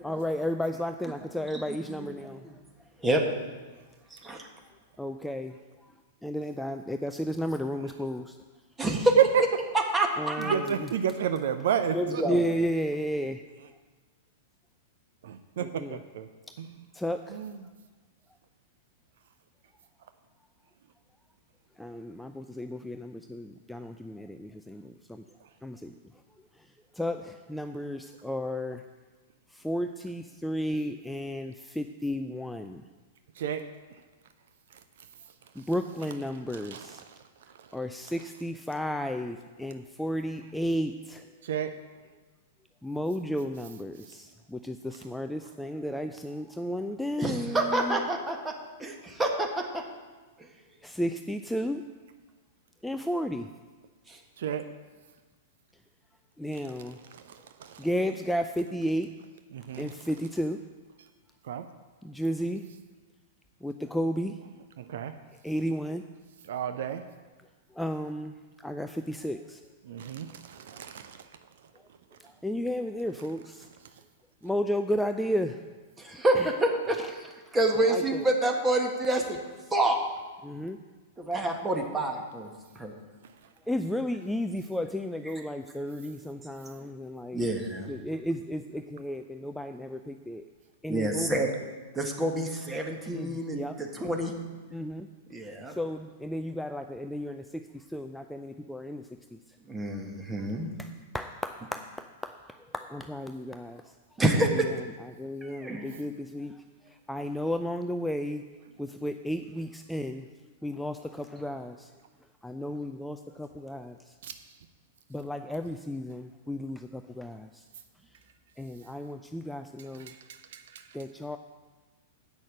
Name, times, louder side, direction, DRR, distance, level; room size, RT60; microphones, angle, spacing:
voice 1, 0.0-2.4 5.0-5.6 6.2-8.4 10.2-10.9 12.1-13.4 15.6-16.0 16.9-17.4 21.8-25.2 25.6-25.9 26.9-28.8 29.5-32.8 35.6-37.0 37.7-41.2 42.8-48.0 50.8-51.8 52.8-53.5 56.4-57.0 57.8-59.1 59.8-60.6 62.0-62.7 63.6-64.4 65.4-66.0 67.7-68.4 68.6-69.6 72.2-73.7 74.4-75.6 76.3-76.5 77.0-77.1 77.4-78.2 80.4-80.8 83.7-87.5 87.9-90.4 90.8-91.3 93.1-93.8 94.7-95.1 95.7-99.0 99.3-99.4 100.8-103.8 104.2-106.6 107.1-108.4 108.8-110.3 110.6-111.9 112.4-114.0 115.1-117.6 118.6-120.1 120.9-121.4, equal, 5° left, 7 dB, 0.4 m, -33 dB
voice 2, 4.1-4.4 8.8-9.1 9.7-10.5 11.9-12.4 47.2-48.5 48.8-49.8 54.1-54.2 76.0-79.4 79.7-80.0 81.2-82.5 82.7-82.9 87.3-87.9 90.9-91.5 91.9-94.3 95.3-95.7 99.7-100.7 104.2-104.6 105.4-106.0, right 1 dB, 10° right, 2 dB, 1.5 m, -28 dB
voice 3, 10.4-12.2 15.2-16.3 16.6-16.7 17.3-17.5 33.4-33.7 36.7-36.9 41.4-41.7 54.4-54.7 57.6-57.7 59.5-59.9 61.5-61.6 64.8-65.1 66.5-67.0 69.9-71.2 114.2-114.3 120.5-120.8, right 9 dB, 60° right, 9 dB, 0.5 m, -29 dB
8.2 x 6.3 x 7.5 m, 1.3 s
figure-of-eight pair, 100°, 0 cm